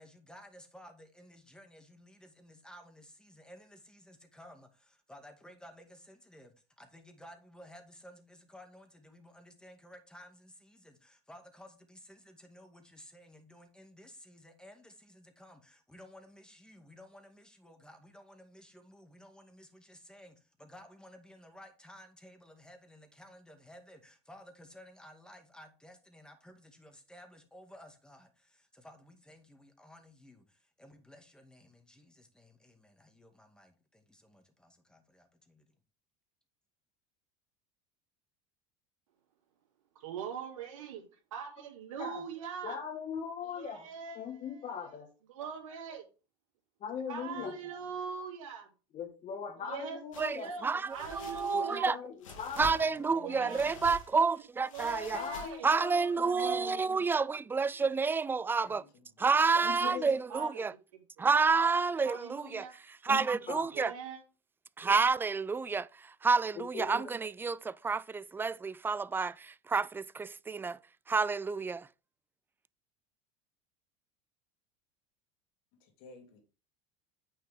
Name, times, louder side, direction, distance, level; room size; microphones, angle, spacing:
voice 1, 0.0-35.7, equal, 5° left, 2.1 m, -55 dB
voice 2, 40.0-41.0 41.3-42.8 43.5-44.6 45.3-46.0 47.1-48.7 49.6-51.9 53.2-54.4 54.7-55.7 59.8-60.0 60.3-60.8 62.0-62.7 63.7-64.2, right 6 dB, 80° right, 2.8 m, -42 dB
voice 3, 42.6-43.8 44.2-45.1 46.8-47.5 48.9-50.5 51.5-53.2 55.1-57.1 59.6-60.2 63.1-63.7 66.6-67.1, left 7 dB, 40° left, 1.8 m, -40 dB
voice 4, 47.3-47.9 52.8-53.8 58.6-59.1 75.7-76.4, left 5 dB, 65° left, 2.7 m, -55 dB
sound 1, 50.1-50.4 50.9-51.8 52.2-53.1 53.5-54.2 54.7-55.8, left 2 dB, 90° left, 1.9 m, -47 dB
voice 5, 50.2-52.0 52.6-55.2 55.6-58.8 59.2-60.7 61.2-62.7 63.0-63.9 64.8-65.9 66.2-70.8 71.1-71.9, right 4 dB, 15° right, 0.3 m, -29 dB
9.2 x 5.7 x 3.6 m
hypercardioid pair, 90°, 17 cm